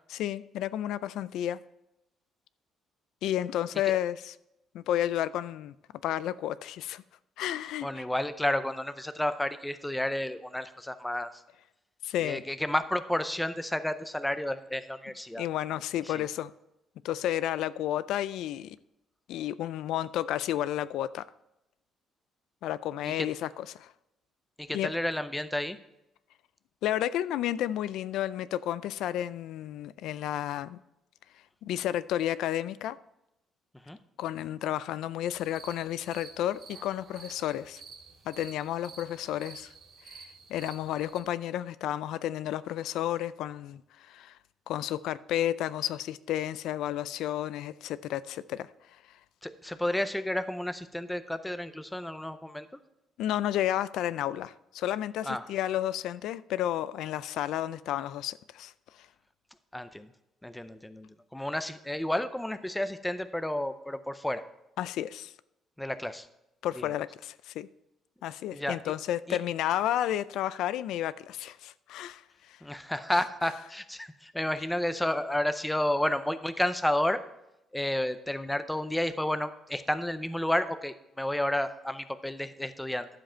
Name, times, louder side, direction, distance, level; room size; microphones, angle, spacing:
voice 1, 0.1-1.6 3.2-4.4 4.7-5.7 6.0-7.0 7.4-8.0 12.0-12.4 15.4-16.5 17.0-18.8 19.3-21.2 22.6-23.9 24.7-24.9 26.8-30.8 31.6-33.0 34.2-37.8 38.3-39.7 40.0-44.4 44.7-49.0 53.2-59.1 64.8-65.3 66.6-67.7 68.2-72.6, left 12 dB, 75° left, 0.3 m, -32 dB
voice 2, 7.8-11.4 12.2-15.5 16.1-16.2 23.0-23.3 24.6-25.8 33.9-34.0 49.4-52.7 55.2-55.5 59.7-60.1 60.4-64.4 65.8-66.3 66.8-66.9 68.5-68.8 69.3-69.4 72.6-77.2 77.7-83.1, left 1 dB, 5° left, 0.5 m, -31 dB
sound 1, 35.3-41.2, right 5 dB, 45° right, 2.2 m, -50 dB
11.5 x 7.6 x 4.3 m
cardioid pair, 175°, 0 cm